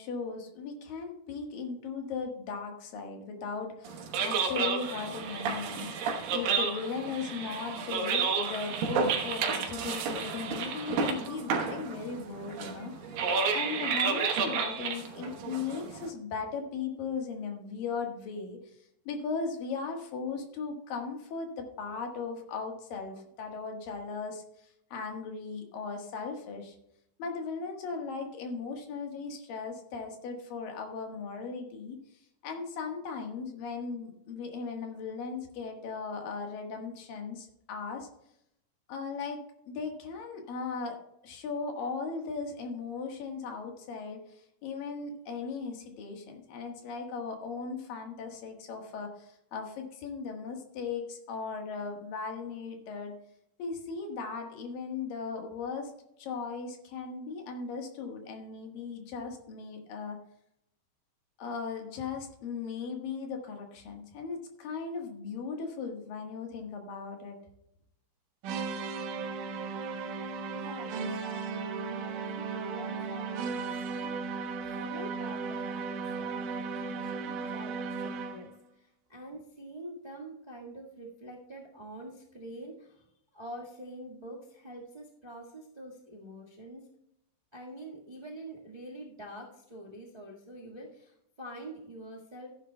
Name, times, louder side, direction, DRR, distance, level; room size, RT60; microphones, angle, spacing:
voice 1, 0.0-12.9 13.5-18.6 19.1-26.8 27.2-32.0 32.4-38.1 38.9-41.0 41.2-53.1 53.6-55.9 56.2-60.2 61.4-67.4, left 5 dB, 85° left, 3 dB, 3.3 m, -37 dB
sound 1, 3.9-16.1, right 5 dB, 90° right, 3.0 m, -31 dB
sound 2, 68.4-78.6, right 5 dB, 75° right, 2.3 m, -36 dB
voice 2, 70.5-74.1 74.6-78.5 79.1-83.1 83.3-86.9 87.5-92.5, right 1 dB, 25° right, -3 dB, 0.9 m, -46 dB
15.0 x 10.0 x 2.3 m, 0.79 s
omnidirectional pair, 3.9 m